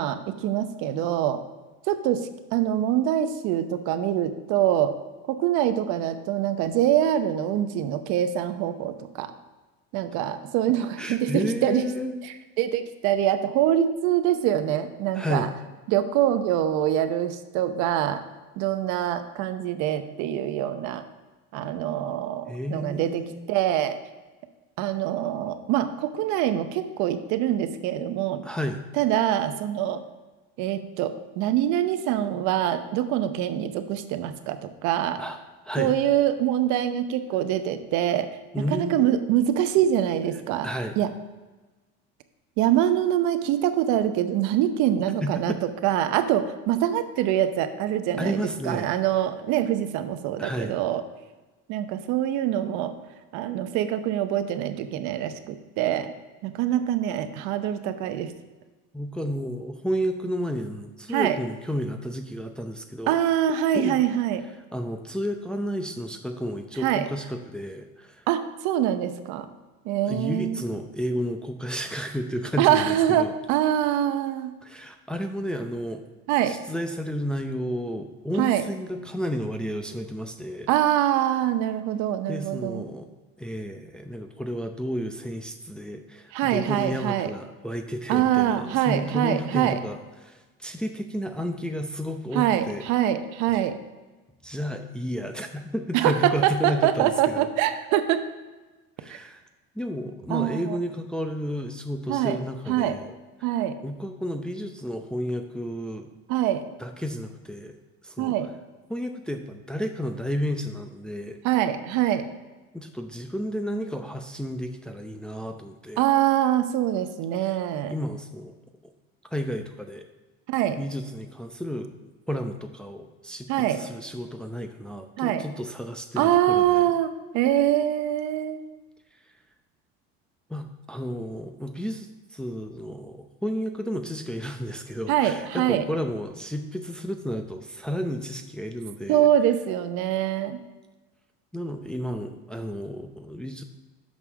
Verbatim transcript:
行きますけど、ちょっとあの問題集とか見ると、国内とかだとなんか ジェイアール の運賃の計算方法とか、なんかそういうのが出てきたり出てきたり、あと法律ですよね。なんか、はい、旅行業をやる人がどんな感じでっていうようなあののが出てきて、あのまあ国内も結構行ってるんですけれども、はい、ただそのえー、っと何々さんはどこの県に属してますかとか、はい、そういう問題が結構出てて、なかなかむ難しいじゃないですか。はい、いや山の名前聞いたことあるけど何県なのかなとかあとまたがってるやつあるじゃないですか。ありますね。あのね、富士山もそうだけど、はい、なんかそういうのもあの正確に覚えてないといけないらしくって、なかなかねハードル高いです。僕はもう翻訳の前に通訳に興味があった時期があったんですけど、ああはいはいはい、あの通訳案内士の資格も一応国家資格で、あ、そうなんですか。えー、唯一の英語の国家資格という感じなんですけど、ああれもね、あの、はい、出題される内容、温泉がかなりの割合を占めてまして、ああ、なるほど、なるで、ほそど。の、えーなんかこれはどういう泉質で、はどいこはいの山はかい。ら湧いててみたいああ、な、そはのい都は道い府は県とい。か、地理的な暗記がすごく多はくいて、はいはい。じゃあいいやってなんか分からなかったんですけど、でも、まあ、英語あに関わる仕事をあ、しはている中はいで、はい。僕はこの美術の翻訳はい。だけじゃなくて、そはのい。翻訳ってやっぱ誰かの代弁者なんで、はいはい。ちょっと自分で何かを発信できたらいいなと思って、ああ、そうですね。今はその海外とかでは美い術に関するコラムとかを執は筆すいる仕事がないかなとはちょっい。と探してるところで、ああ、ええまあ、あのまあ美術の翻訳でも知識はいるんですけど、はいやっはぱコい。ラムを執筆するとなるとさらに知識がいるので、そうですよね。なので今の、あの美術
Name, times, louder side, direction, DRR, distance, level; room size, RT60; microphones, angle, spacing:
voice 1, 0.0-1.4 1.9-4.9 5.3-9.3 9.9-11.8 12.2-15.5 15.9-18.2 18.6-21.0 21.5-24.0 24.8-28.4 28.9-30.0 30.6-35.2 35.8-38.3 38.6-40.7 41.0-41.1 42.6-45.5 45.8-51.0 51.7-52.9 53.3-56.1 56.4-58.3 61.1-61.4 63.1-64.4 66.8-67.1 68.3-69.5 69.8-70.6 72.6-74.5 76.3-76.6 78.4-78.6 80.7-82.9 86.3-87.3 88.1-89.8 92.3-93.8 95.9-98.2 99.1-99.2 100.3-100.8 102.1-102.4 102.7-103.0 103.4-103.7 106.3-106.6 108.2-108.5 111.4-112.3 116.0-117.9 120.5-120.8 123.5-123.8 125.2-125.4 126.2-128.6 135.1-135.8 139.1-140.6, right 11 dB, 65° right, 10 dB, 0.8 m, -24 dB
voice 2, 11.0-12.2 15.1-15.5 22.5-23.5 28.4-28.8 35.2-35.4 35.6-36.0 38.5-39.2 40.6-41.0 45.2-45.6 48.2-49.0 50.4-50.8 58.9-63.2 63.7-64.0 64.7-68.3 70.1-73.3 74.6-76.0 76.4-80.7 82.3-83.1 83.4-92.8 94.4-97.5 99.0-99.4 99.8-103.2 103.8-106.1 106.8-107.7 108.0-108.3 108.9-111.4 112.7-116.0 117.9-118.5 119.3-120.0 120.8-121.9 122.3-126.9 130.5-139.3 141.5-143.6, equal, 5° left, 4 dB, 0.6 m, -32 dB
6.4 x 5.5 x 6.1 m, 1.2 s
supercardioid pair, 90°, 31 cm